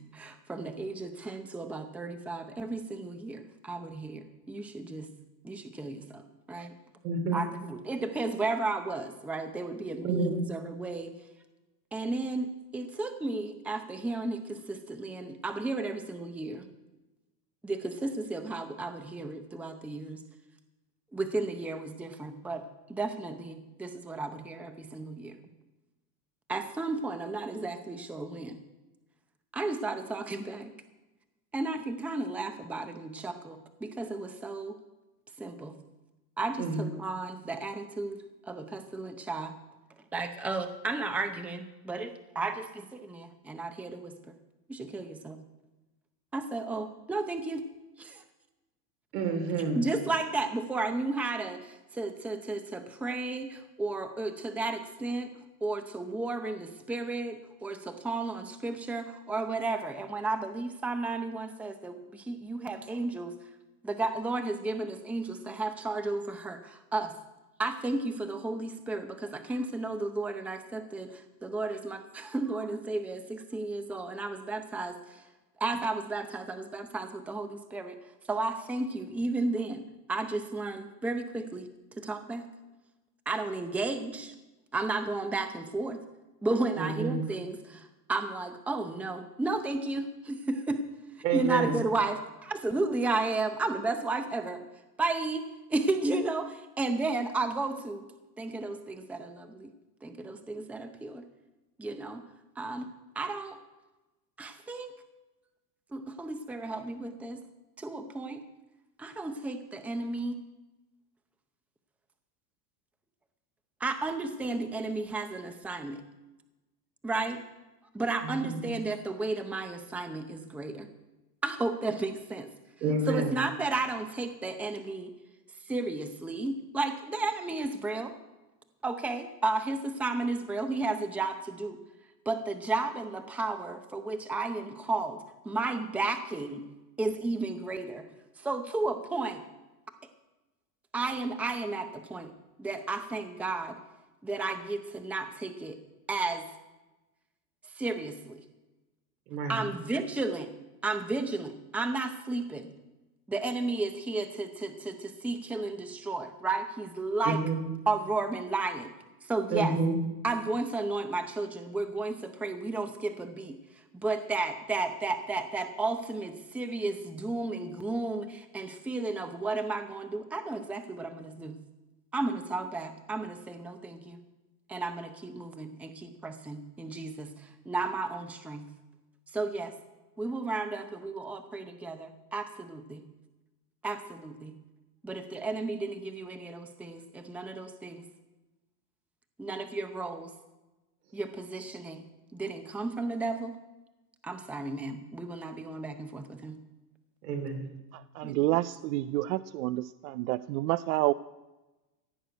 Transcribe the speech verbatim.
From the age of ten to about thirty-five, every single year, I would hear, you should just, you should kill yourself, right? I, it depends wherever I was, right? There would be a means or a way. And then it took me, after hearing it consistently, and I would hear it every single year, the consistency of how I would hear it throughout the years, within the year was different, but definitely this is what I would hear every single year. At some point, I'm not exactly sure when, I just started talking back. And I can kind of laugh about it and chuckle because it was so simple. I just took on the attitude of a pestilent child. Like, oh, I'm not arguing, but it, I'd just be sitting there and I'd hear the whisper, you should kill yourself. I said, oh, no, thank you. Mm-hmm. Just like that, before I knew how to to to to, to pray or, or to that extent, or to war in the spirit, or to call on scripture or whatever. And when I believe Psalm ninety-one says that he, you have angels, the God, Lord has given us angels to have charge over her, us. I thank you for the Holy Spirit, because I came to know the Lord and I accepted the Lord as my Lord and Savior at sixteen years old. And I was baptized. As I was baptized, I was baptized with the Holy Spirit. So I thank you. Even then, I just learned very quickly to talk back. I don't engage. I'm not going back and forth. But when I hear things, I'm like, oh, no. No, thank you. You're not a good wife. Absolutely, I am. I'm the best wife ever. Bye. You know? And then I go to think of those things that are lovely. Think of those things that are pure. You know? Um, I don't, I think, the Holy Spirit helped me with this to a point. I don't take the enemy. I understand the enemy has an assignment, right? But I understand that the weight of my assignment is greater. I hope that makes sense. Mm-hmm. So it's not that I don't take the enemy seriously. Like, the enemy is real, okay? Uh, his assignment is real. He has a job to do. But the job and the power for which I am called, my backing is even greater. So to a point, I am I am at the point that I thank God that I get to not take it as seriously. Right. I'm vigilant. I'm vigilant. I'm not sleeping. The enemy is here to to to, to see, kill, and destroy, right? He's like mm-hmm. a roaring lion. So yes, mm-hmm. I'm going to anoint my children. We're going to pray. We don't skip a beat. But that that that that that ultimate serious doom and gloom and feeling of what am I going to do? I know exactly what I'm going to do. I'm going to talk back. I'm going to say no, thank you. And I'm going to keep moving and keep pressing in Jesus, not my own strength. So yes, we will round up and we will all pray together. Absolutely. Absolutely. But if the enemy didn't give you any of those things, if none of those things, none of your roles, your positioning didn't come from the devil, I'm sorry, ma'am. We will not be going back and forth with him. Amen. And lastly, you have to understand that no matter how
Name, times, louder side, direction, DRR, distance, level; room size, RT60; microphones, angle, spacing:
voice 1, 0.1-5.1 5.4-6.2 6.5-6.7 7.3-11.1 11.9-16.7 17.6-20.2 21.1-22.6 22.9-25.4 26.5-28.6 29.5-30.7 31.5-34.7 35.4-35.7 36.4-38.2 38.5-39.5 40.1-44.1 44.7-45.4 46.3-47.6 48.0-48.2 49.8-55.3 55.6-63.3 63.8-67.1 67.6-75.2 75.6-78.0 78.3-79.8 80.1-81.7 82.0-82.5 83.3-84.3 84.7-86.0 86.4-90.8 91.3-94.6 95.0-95.4 95.7-98.0 98.4-99.7 100.0-101.2 101.8-102.2 102.6-103.6 104.4-104.9 105.9-107.4 107.8-108.4 109.0-110.4 113.8-116.0 117.0-117.4 117.9-120.9 121.4-122.5 123.1-125.1 125.7-128.1 128.8-131.8 132.3-135.2 135.4-136.6 137.0-138.1 138.4-139.4 140.9-142.3 142.6-143.8 144.2-145.8 146.1-146.4 147.8-148.4 149.5-150.5 150.8-152.7 153.3-157.4 157.9-158.9 159.2-159.7 160.2-163.6 163.9-171.6 172.1-174.2 174.7-178.6 179.3-179.7 180.2-183.0 183.8-184.5 185.0-188.0 189.4-190.3 191.1-192.1 192.3-193.6 194.2-196.6 198.2-198.5, right 3 dB, 5° right, 7 dB, 0.7 m, -33 dB
voice 2, 7.0-7.5 10.0-10.4 36.6-36.8 49.1-49.9 86.8-87.2 91.2-91.8 118.2-118.7 122.8-123.4 149.3-149.6 157.2-157.7 159.5-160.0 197.2-197.7, right 3 dB, 90° right, 4 dB, 3.8 m, -29 dB
voice 3, 197.9-201.1, right 18 dB, 60° right, 16 dB, 0.5 m, -29 dB
15.5 x 6.3 x 9.1 m, 1.1 s
supercardioid pair, 145°, 48 cm